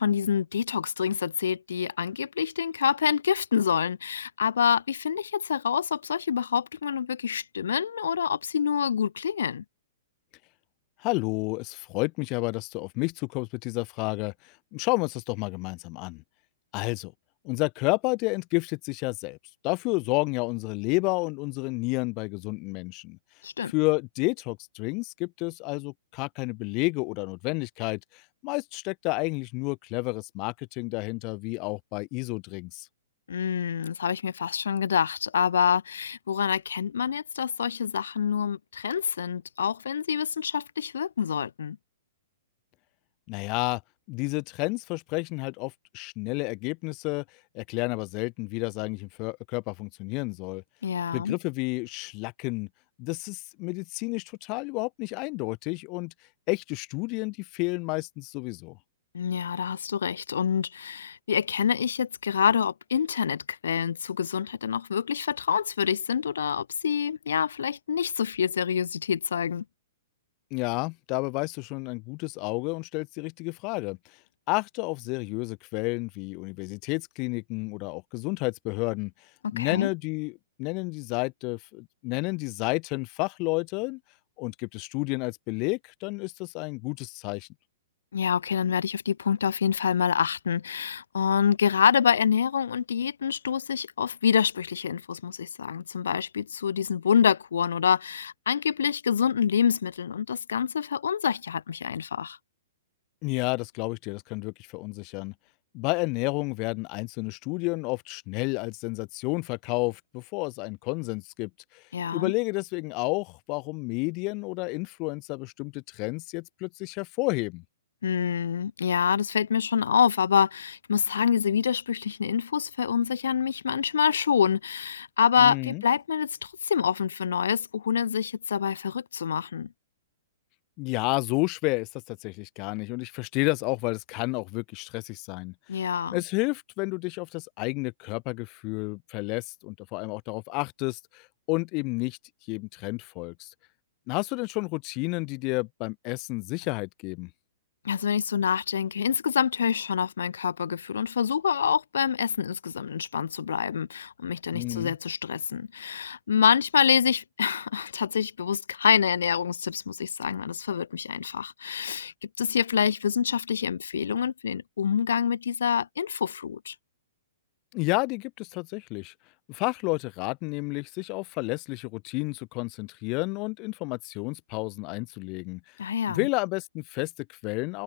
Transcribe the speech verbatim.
von diesen Detox-Drinks erzählt, die angeblich den Körper entgiften sollen. Aber wie finde ich jetzt heraus, ob solche Behauptungen nun wirklich stimmen oder ob sie nur gut klingen? Hallo, es freut mich aber, dass du auf mich zukommst mit dieser Frage. Schauen wir uns das doch mal gemeinsam an. Also, unser Körper, der entgiftet sich ja selbst. Dafür sorgen ja unsere Leber und unsere Nieren bei gesunden Menschen. Stimmt. Für Detox-Drinks gibt es also gar keine Belege oder Notwendigkeit. Meist steckt da eigentlich nur cleveres Marketing dahinter, wie auch bei I S O-Drinks. Mm, das habe ich mir fast schon gedacht. Aber woran erkennt man jetzt, dass solche Sachen nur Trends sind, auch wenn sie wissenschaftlich wirken sollten? Na ja, diese Trends versprechen halt oft schnelle Ergebnisse, erklären aber selten, wie das eigentlich im För Körper funktionieren soll. Ja. Begriffe wie Schlacken, das ist medizinisch total überhaupt nicht eindeutig und echte Studien, die fehlen meistens sowieso. Ja, da hast du recht. Und wie erkenne ich jetzt gerade, ob Internetquellen zu Gesundheit dann auch wirklich vertrauenswürdig sind oder ob sie ja vielleicht nicht so viel Seriosität zeigen? Ja, da beweist du schon ein gutes Auge und stellst die richtige Frage. Achte auf seriöse Quellen wie Universitätskliniken oder auch Gesundheitsbehörden. Okay. Nenne die, nennen die Seite, nennen die Seiten Fachleute und gibt es Studien als Beleg, dann ist das ein gutes Zeichen. Ja, okay, dann werde ich auf die Punkte auf jeden Fall mal achten. Und gerade bei Ernährung und Diäten stoße ich auf widersprüchliche Infos, muss ich sagen. Zum Beispiel zu diesen Wunderkuren oder angeblich gesunden Lebensmitteln. Und das Ganze verunsichert mich einfach. Ja, das glaube ich dir, das kann wirklich verunsichern. Bei Ernährung werden einzelne Studien oft schnell als Sensation verkauft, bevor es einen Konsens gibt. Ja. Überlege deswegen auch, warum Medien oder Influencer bestimmte Trends jetzt plötzlich hervorheben. Hm, ja, das fällt mir schon auf, aber ich muss sagen, diese widersprüchlichen Infos verunsichern mich manchmal schon. Aber wie Mhm. bleibt man jetzt trotzdem offen für Neues, ohne sich jetzt dabei verrückt zu machen? Ja, so schwer ist das tatsächlich gar nicht. Und ich verstehe das auch, weil es kann auch wirklich stressig sein. Ja. Es hilft, wenn du dich auf das eigene Körpergefühl verlässt und vor allem auch darauf achtest und eben nicht jedem Trend folgst. Hast du denn schon Routinen, die dir beim Essen Sicherheit geben? Also wenn ich so nachdenke, insgesamt höre ich schon auf mein Körpergefühl und versuche auch beim Essen insgesamt entspannt zu bleiben, um mich da nicht zu Mhm. sehr zu stressen. Manchmal lese ich tatsächlich bewusst keine Ernährungstipps, muss ich sagen, weil das verwirrt mich einfach. Gibt es hier vielleicht wissenschaftliche Empfehlungen für den Umgang mit dieser Infoflut? Ja, die gibt es tatsächlich. Fachleute raten nämlich, sich auf verlässliche Routinen zu konzentrieren und Informationspausen einzulegen. Ah ja. Wähle am besten feste Quellen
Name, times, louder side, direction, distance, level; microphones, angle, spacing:
voice 1, 0.0-9.6 23.4-23.7 33.3-41.8 50.8-51.4 59.1-69.6 79.4-79.9 88.1-102.4 111.9-112.3 118.0-129.7 135.7-136.2 147.8-166.7 175.8-176.3, left 7 dB, 85° left, 5.3 m, -26 dB
voice 2, 11.0-16.2 16.7-17.1 17.4-19.4 19.6-23.2 23.6-32.9 43.3-43.8 44.1-50.6 51.1-52.7 53.0-56.1 56.5-58.8 70.5-74.2 74.5-84.0 84.4-87.5 103.2-105.3 105.7-111.8 112.1-117.6 125.4-125.8 130.8-135.8 136.1-142.2 142.5-143.5 144.1-147.3 154.5-154.9 167.7-169.1 169.5-175.8 176.1-177.8, left 29 dB, 30° left, 3.3 m, -31 dB
hypercardioid pair, 155°, 0 cm